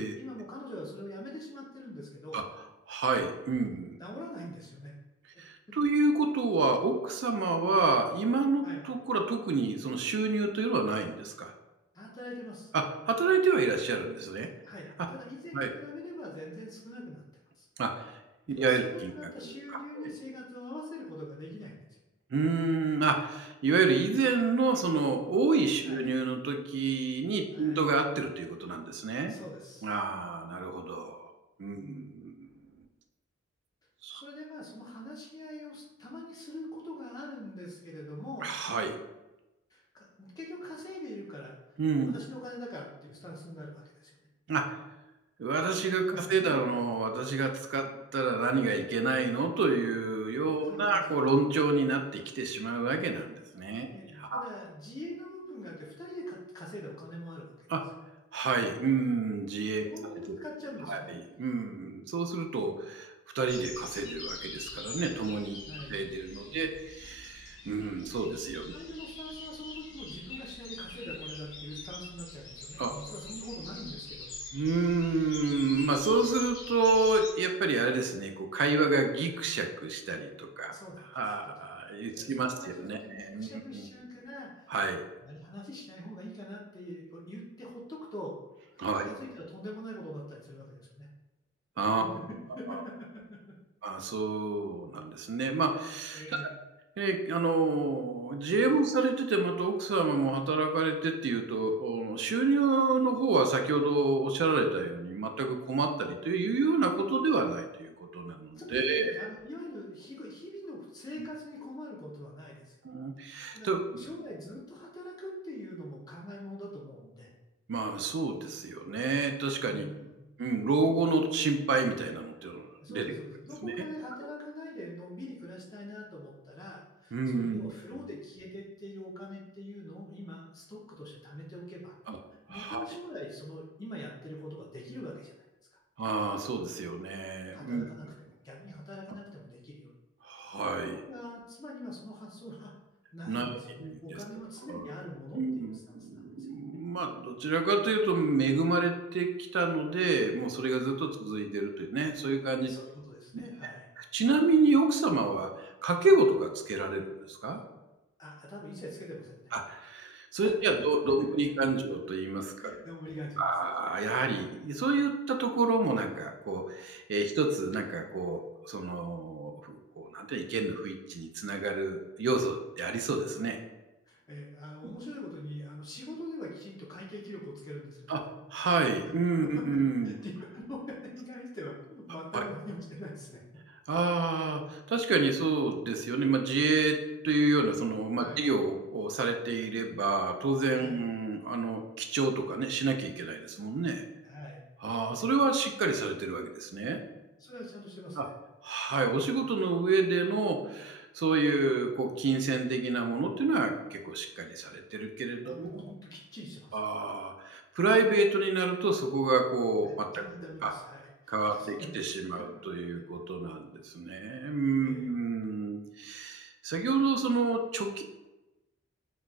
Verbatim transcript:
今もう彼女はそれを辞めてしまってるんですけど、はい。うん。治らないんですよね。ということは、奥様は今のはい。ところは特にその収入というのはないんですか？働いてます。あ、働いてはいらっしゃるんですね。はい。あ、ただ以前に比はい。べれば全然少なくなってます。あ、いわゆる金で少なくなった額か。収入に生活を合わせることができないんですよ。うーん、あ、いわゆる以前のその多い収はい。入の時にピンはい。トが合ってるということなんですね。そうです。ああ、なるほど。うんうんうん。それで、まあ、その話し合いをすたまにすることがあるんですけれども、はい。か結局稼いでいるから、うん。私のお金だからっていうスタンスになるわけですよね。あ、私が稼いだのを私が使ったら何がいけないのというような、そうです。こう論調になってきてしまうわけなんですね。ええ、ただ、自営の部分があって、ふたりでか稼いだお金もあるわけであ、すよ。はい、うん、自営ほぼほされてる。ぼ使っちゃうんですよね。はい、うん、そうするとふたりで稼いでるわけですからね、共にはい。稼いでるので、うん、そうですよね。相手のスタンスはその時も自分が試合で稼いだ金だっていうスタンスになっちゃうんですよね。あ、実はそんなことないんですけど。うーん、ま、そうすると、やっぱりあれですね、こう会話がギクシャクしたりとか、そうなんです。ああ、いつきますよね。そうするとギクシャクしちうんうん。ゃうから、はい。あまり話しない方がいいかなっていうこう言ってほっとくと、はい。気が付いたらとんでもないことになったりするわけですよね。ああ、あ、そうなんですね。ま、ええ、ええ、あの、自営もされてて、また奥様も働かれてっていうと、お収入の方は先ほどおっしゃられたように、全く困ったりというようなことではないということなので、そうですね。あの、いわゆるひご日々の生活に困ることはないです。うん、ただ、と将来ずっと働くっていうのも考えものだと思うんで。まあ、そうですよね。確かに。うん。うん、老後の心配みたいなのっていうのが出てくるそうですそうです。どわけですね。こかで働かないでのんびり暮らしたいなと思ったら、うその要はフローん。で消えてっているお金っていうのを今ストックとして貯めておけば、あ、僕ははい。将来その今やってることができるわけじゃないですか。ああ、そうですよね。うん。働かなくても、逆に働かなくてもできるよ。はい。ところが、妻にはその発想がないないんですよね。おです金は常にか。あるものっていうスタンスなんですよ。うん、まあ、どちらかというと恵まれてきたので、もうそれがずっと続いているというね、そういう感じそういうことですね。ね。はい。ちなみに奥様は家計簿とかつけられるんですか？あ、多分一切つけてませんね。あ、それにはどどんぶり勘定と言いますか、どんぶり勘定です。ああ、やはり、そういったところもなんかこう、ええ、一つなんかこう、その、ふこうなんていう意見の不一致に繋がる要素ってありそうですね。ええ、あの、面白いことに、あの、仕事ではきちんと会計記録をつけるんですけどあ、ね。はい。うんうん。自分のお金に関しては全はい。く何もしてないですね。ああ、確かにそうですよね。ま、自営というようなその、ま、はい。事業をされていれば、当然、はい。あの、記帳とかね、しなきゃいけないですもんね。はい。ああ、それはしっかりされてるわけですね。それはちゃんとしてますあ、ね。はい。お仕事の上での、そういうこう金銭的なものっていうのは結構しっかりされてるけれどあ、もうほんも、ときっちりしてます。ああ、プライベートになるとそこがこう全く、全然ダメであ、す。はい。変わってきてしまうということなんですね。うーええ、ん。先ほどその貯金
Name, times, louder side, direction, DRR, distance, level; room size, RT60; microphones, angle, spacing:
voice 1, 0.2-2.4 4.0-4.9 5.3-5.4 8.6-8.8 11.9-12.7 14.6-17.2 17.6-17.7 18.5-22.0 25.8-26.1 27.5-27.9 29.2-30.0 31.8-32.1 34.1-38.5 39.7-41.6 42.0-44.2 46.1-46.5 50.6-51.0 53.8-57.7 59.8-61.1 65.7-66.0 66.5-66.7 68.7-74.3 80.6-81.7 82.1-84.7 85.2-88.3 88.7-91.1 91.7-93.6 96.1-96.6 108.5-112.8 113.5-113.7 114.0-117.3 119.6-120.3 122.8-132.0 132.3-135.3 135.7-135.8 137.5-138.1 138.4-139.9 140.8-142.7 143.1-145.8 146.1-146.5 152.7-153.9 158.2-159.5 162.6-163.5 174.1-178.3 179.0-179.1 179.5-179.6 180.0-183.4 188.2-188.5 190.7-191.0 194.2-194.6 197.4-198.3 205.4-206.8 209.8-212.6 212.9-213.0 214.8-215.1, left 1 dB, 20° left, -3 dB, 0.5 m, -44 dB
voice 2, 2.9-4.0 5.4-11.5 12.7-14.5 15.5-15.7 17.8-18.0 18.5-19.1 19.4-19.5 20.0-20.1 22.3-29.3 29.8-31.3 31.6-32.5 34.0-34.2 38.4-39.0 41.8-42.1 44.5-44.7 45.4-53.9 54.2-54.4 57.7-57.8 58.3-59.9 60.9-65.6 65.9-68.7 72.8-72.9 74.5-80.7 81.1-83.5 83.7-83.9 84.7-85.0 88.8-89.1 91.8-92.0 92.7-92.8 93.8-96.2 97.0-109.3 111.2-111.3 112.8-114.0 117.7-119.9 120.4-123.1 123.6-123.7 127.1-127.7 132.1-132.2 132.5-132.8 136.0-137.8 140.2-141.0 143.3-143.5 143.8-144.2 144.7-144.9 145.3-152.7 154.1-157.6 159.5-162.5 163.4-173.6 178.1-178.2 178.5-180.1 182.3-182.4 183.9-194.0 194.8-197.0 198.2-198.3 198.6-205.8 206.7-210.1 210.6-210.7 211.3-218.0, right 3 dB, 60° right, 6 dB, 0.3 m, -29 dB
sound 1, 63.5-77.3, left 3 dB, 65° left, 0.6 m, -44 dB
3.9 x 2.3 x 2.3 m, 1.0 s
head